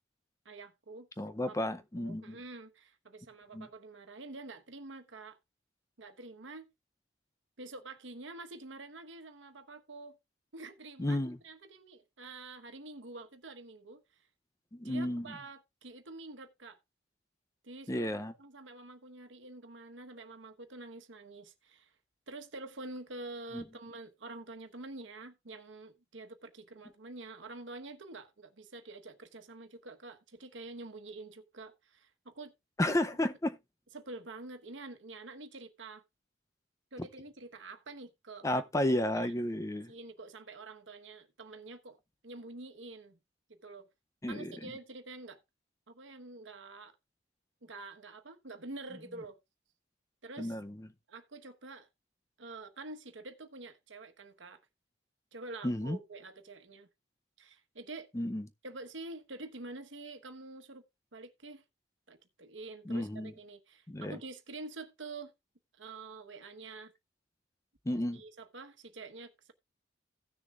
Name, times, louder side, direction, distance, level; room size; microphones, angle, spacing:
voice 1, 0.4-1.1 1.5-1.6 1.9-5.4 6.0-6.7 7.6-10.2 10.5-14.0 14.8-16.8 17.6-18.1 18.4-21.9 22.3-32.5 32.8-32.9 33.9-36.0 36.9-39.3 39.9-42.0 42.2-43.2 43.5-43.9 44.3-45.4 45.9-47.0 47.6-49.4 50.2-50.6 51.1-51.9 52.4-54.6 55.3-56.9 57.4-58.1 58.6-60.8 61.1-61.6 62.1-65.3 65.7-66.9 67.9-69.5, right 2 dB, 80° right, 1.2 m, -47 dB
voice 2, 1.2-2.4 3.5-3.7 11.0-11.4 14.7-15.3 17.9-18.3 23.5-23.6 32.8-33.6 37.0-37.1 38.4-39.9 44.2-44.7 50.4-50.9 55.6-56.0 58.1-58.5 62.9-63.3 63.9-64.2 67.9-68.2, left 1 dB, 15° left, 0.5 m, -32 dB
16.5 x 6.6 x 2.4 m
head